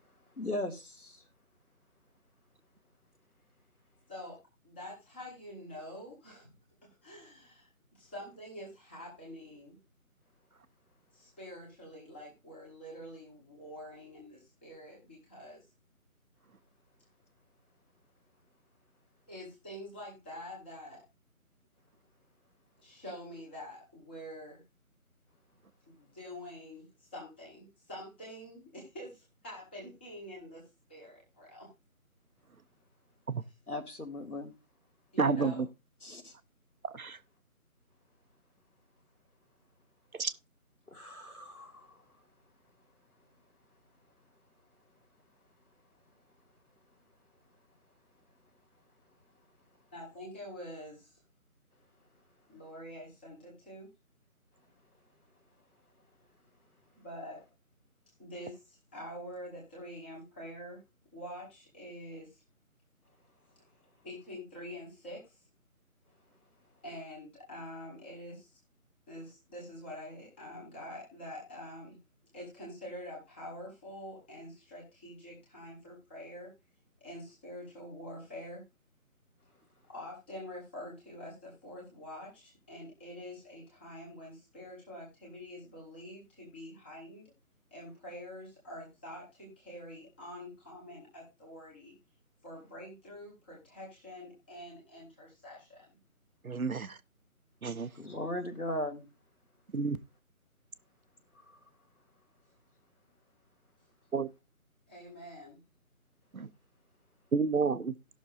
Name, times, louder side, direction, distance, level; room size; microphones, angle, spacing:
voice 1, 0.0-1.3 33.7-34.5 36.0-36.4 40.9-42.3 97.8-99.1 101.3-101.7, left 1 dB, 85° left, 2.3 m, -39 dB
voice 2, 4.6-6.5 7.0-9.8 11.1-15.6 19.3-21.0 22.8-24.6 25.9-26.9 27.1-31.7 35.1-35.6 49.9-51.2 52.5-53.9 56.9-57.4 58.2-60.8 61.1-62.3 64.0-65.3 66.8-68.5 69.1-72.0 72.3-76.5 77.0-78.6 79.9-87.3 87.7-91.9 92.4-95.9 104.9-105.6, left 1 dB, 5° left, 1.5 m, -46 dB
voice 3, 35.2-35.7 36.8-37.2 40.1-40.3 96.4-97.0 97.6-97.9 99.7-100.0 104.1-104.3 106.3-106.5 107.3-107.9, right 4 dB, 70° right, 0.9 m, -30 dB
17.5 x 6.3 x 2.5 m
figure-of-eight pair, 160°, 44 cm